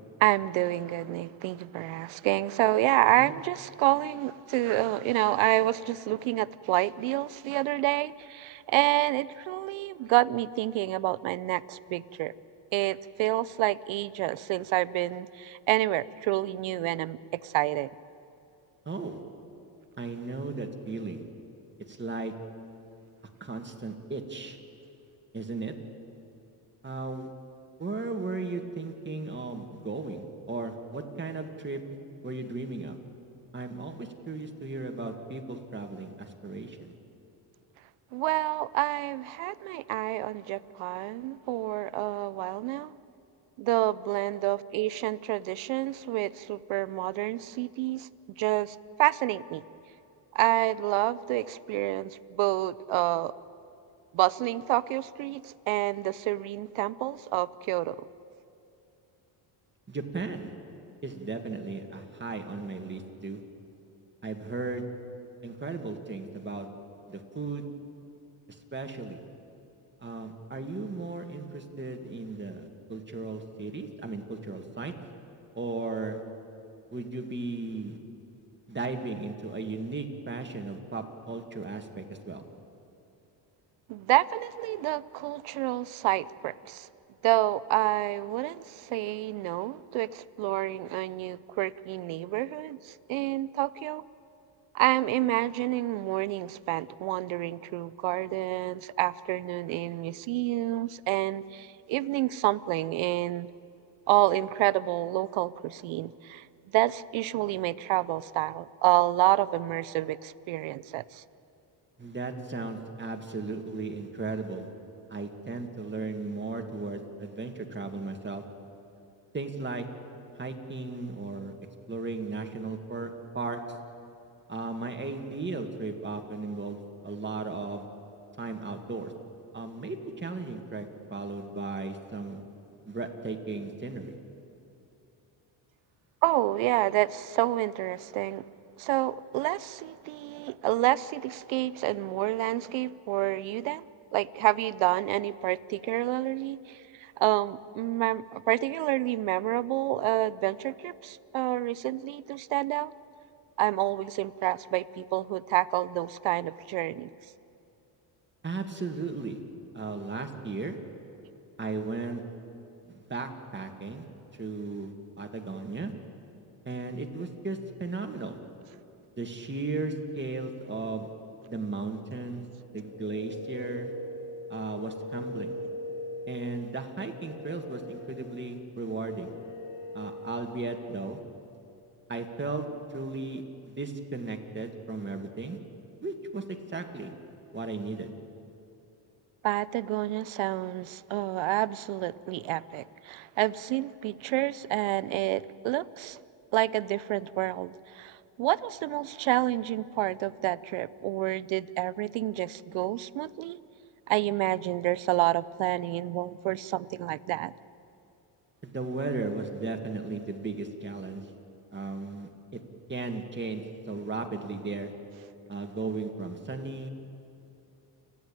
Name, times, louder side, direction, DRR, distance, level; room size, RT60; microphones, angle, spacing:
voice 1, 0.2-12.3 12.7-17.9 38.1-42.9 43.6-48.1 48.4-49.6 50.3-53.3 54.1-58.0 83.9-86.9 87.2-94.0 94.7-103.5 104.1-106.4 106.7-111.2 136.2-138.4 138.8-143.8 144.1-152.9 153.6-157.1 189.4-196.2 196.5-203.6 204.1-207.5, right 17 dB, 70° right, 19 dB, 0.7 m, -28 dB
voice 2, 18.9-19.2 20.0-21.2 21.9-22.3 23.4-24.6 25.3-25.7 26.8-27.3 27.8-31.8 32.2-33.0 33.5-36.9 59.9-60.5 61.0-63.4 64.2-64.8 65.4-66.7 67.1-67.7 68.7-69.2 70.0-74.9 75.6-76.2 76.9-78.0 78.7-82.4 112.0-114.7 115.1-118.4 119.3-119.9 120.3-121.5 121.9-123.6 124.5-127.8 128.4-129.1 129.5-132.4 132.9-134.2 158.4-159.4 159.7-160.8 161.6-162.2 162.9-164.0 164.4-164.9 165.2-165.9 166.7-168.4 169.2-171.1 171.5-172.5 172.7-173.9 174.5-175.6 176.3-179.3 179.9-181.2 182.1-182.7 182.9-185.6 186.0-186.4 186.7-187.1 187.5-188.1 208.6-211.2 211.7-212.6 212.9-214.9 215.5-216.9, right 3 dB, 20° right, 4 dB, 2.2 m, -36 dB
sound 1, 172.6-180.5, left 1 dB, 80° left, 3.3 m, -40 dB
29.5 x 10.5 x 9.0 m, 2.8 s
cardioid pair, 85°, 49 cm